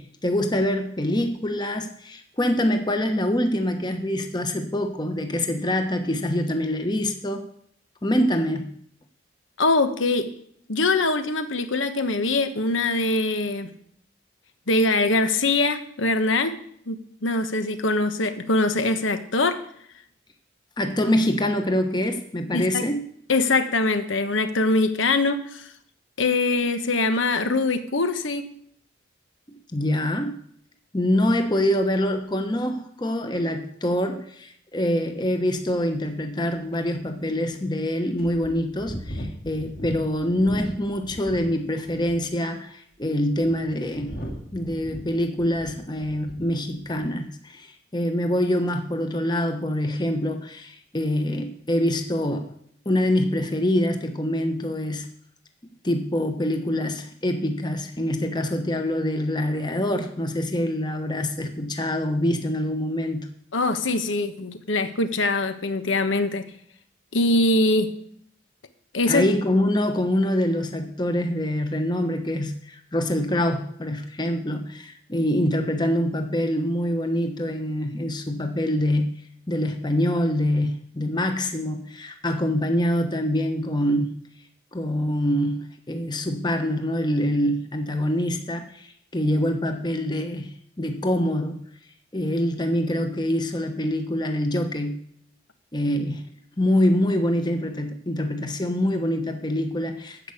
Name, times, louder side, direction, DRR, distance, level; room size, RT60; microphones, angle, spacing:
voice 1, 0.0-7.5 8.0-8.7 20.8-23.0 29.5-30.3 30.9-44.2 44.5-52.5 52.8-55.1 55.8-63.3 69.1-79.1 79.5-84.1 84.7-91.6 92.1-95.0 95.7-96.2 96.6-100.3, left 1 dB, 20° left, 6 dB, 1.0 m, -25 dB
voice 2, 9.6-10.3 10.7-13.7 14.7-16.5 16.9-19.6 22.5-22.8 23.3-25.7 26.2-28.5 63.5-66.4 67.1-67.9 68.9-69.2, left 2 dB, 90° left, 9 dB, 1.2 m, -23 dB
sound 1, 36.0-36.1 36.7-36.8 37.5-37.6 38.2-41.5 41.8-42.3 43.0-46.5 46.8-47.1, equal, 50° left, 2.5 m, -38 dB
13.0 x 5.4 x 8.4 m, 0.67 s
head